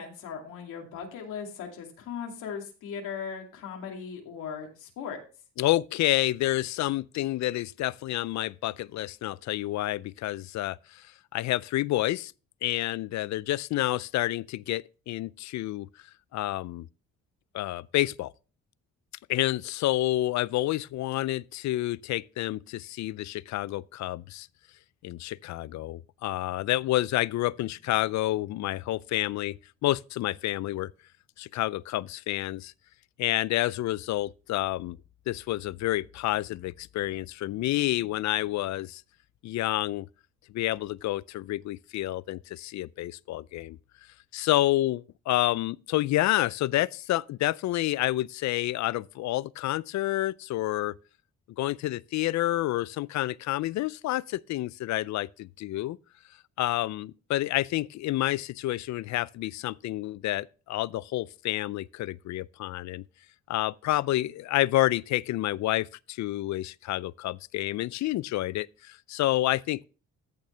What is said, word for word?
events are on your bucket list, such as concerts, theater, comedy, or sports? Okay, there's something that is definitely on my bucket list, and I'll tell you why. Because uh, I have three boys, and uh, they're just now starting to get into um, uh, baseball. And so I've always wanted to take them to see the Chicago Cubs in Chicago. Uh, that was I grew up in Chicago. My whole family, most of my family were Chicago Cubs fans, and as a result, um, this was a very positive experience for me when I was young to be able to go to Wrigley Field and to see a baseball game. So, um, so yeah, so that's uh, definitely I would say out of all the concerts or going to the theater or some kind of comedy, there's lots of things that I'd like to do. Um, but I think in my situation it would have to be something that all the whole family could agree upon. And uh, probably I've already taken my wife to a Chicago Cubs game and she enjoyed it. So I think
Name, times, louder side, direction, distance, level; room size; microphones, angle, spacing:
voice 1, 0.0-5.2, left 7 dB, 90° left, 2.6 m, -38 dB
voice 2, 5.6-12.3 12.6-15.9 16.3-16.9 17.5-18.3 19.3-24.5 25.0-29.6 29.8-30.9 31.4-32.7 33.2-35.0 35.3-39.0 39.4-40.1 40.5-43.8 44.3-50.9 51.6-56.0 56.6-63.0 63.5-69.8, left 15 dB, 65° left, 0.4 m, -29 dB
14.0 x 6.4 x 3.3 m
cardioid pair, 90°, 30 cm